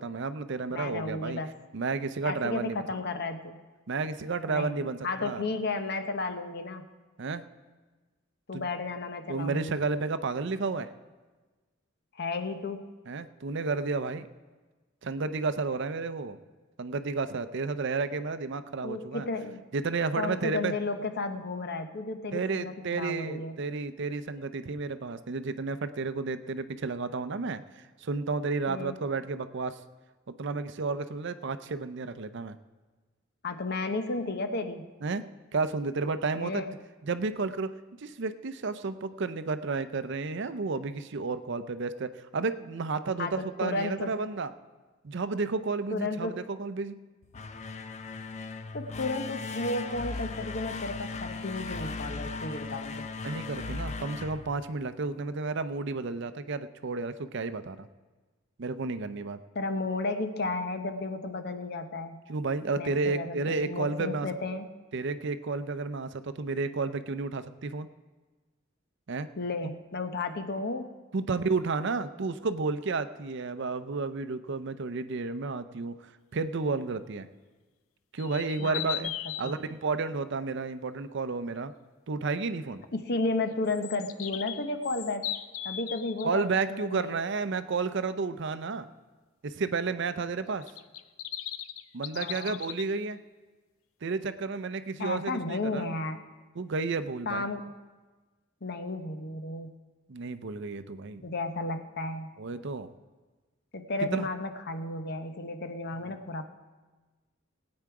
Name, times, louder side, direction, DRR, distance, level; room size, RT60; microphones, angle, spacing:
voice 1, 0.0-1.4 1.7-2.8 3.9-5.4 7.2-7.5 8.5-8.6 9.3-10.9 13.1-14.3 15.0-16.4 16.8-19.3 19.7-20.7 22.3-29.8 30.3-32.6 35.0-36.6 37.0-44.5 45.0-47.0 53.2-57.9 58.6-59.4 62.3-64.3 64.9-67.9 69.1-69.3 71.1-76.0 76.3-77.3 78.1-79.1 79.4-81.7 82.1-82.8 86.2-88.9 89.4-90.6 91.9-93.2 94.0-95.9 96.6-97.5 100.1-101.2 102.4-102.9 104.1-104.3 106.1-106.2, right 4 dB, 60° right, 12 dB, 0.6 m, -32 dB
voice 2, 0.7-1.5 2.2-3.6 4.5-6.9 8.5-9.8 12.1-12.9 18.8-19.7 20.2-23.6 28.7-29.0 33.4-34.9 36.4-36.7 43.2-44.1 45.9-46.4 48.7-53.1 59.5-62.2 62.8-64.7 69.4-70.9 78.6-79.1 79.4-79.5 82.9-85.3 85.6-87.2 87.5-87.6 92.1-92.6 95.0-96.2 97.3-97.7 98.6-99.7 101.2-102.3 103.7-106.5, left 2 dB, 50° left, 8 dB, 0.9 m, -33 dB
sound 1, 47.2-55.2, left 4 dB, 35° left, 0.5 m, -38 dB
sound 2, 78.2-79.5 83.7-86.3 90.6-92.8, left 12 dB, 85° left, 0.6 m, -37 dB
19.0 x 8.8 x 4.8 m, 1.3 s
head